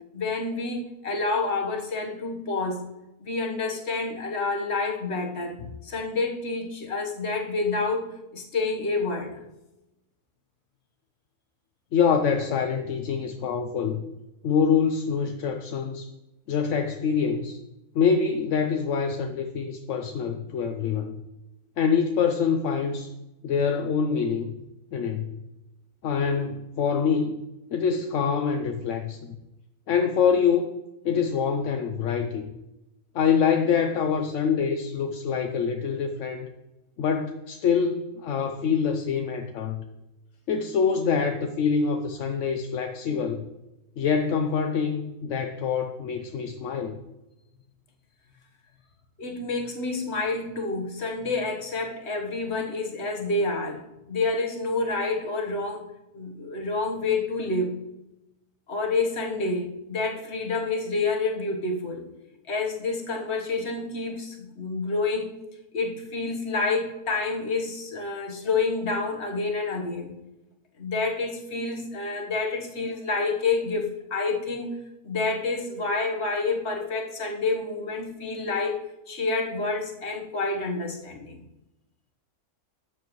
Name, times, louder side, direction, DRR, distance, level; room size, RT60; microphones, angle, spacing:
voice 1, 0.1-2.8 3.2-9.4 49.2-55.9 56.1-57.8 58.7-62.0 62.5-65.3 65.7-70.2 70.8-78.8 79.1-81.4, left 3 dB, 45° left, 1 dB, 1.5 m, -28 dB
voice 2, 11.9-14.0 14.4-16.1 16.5-17.6 17.9-21.1 21.8-23.1 23.4-24.5 24.9-25.2 26.0-27.3 27.7-29.4 29.9-30.7 31.0-32.5 33.1-36.5 37.0-39.8 40.5-43.4 44.0-46.9, left 6 dB, 60° left, 5 dB, 0.9 m, -25 dB
12.5 x 7.6 x 3.1 m, 0.96 s
omnidirectional pair, 1.6 m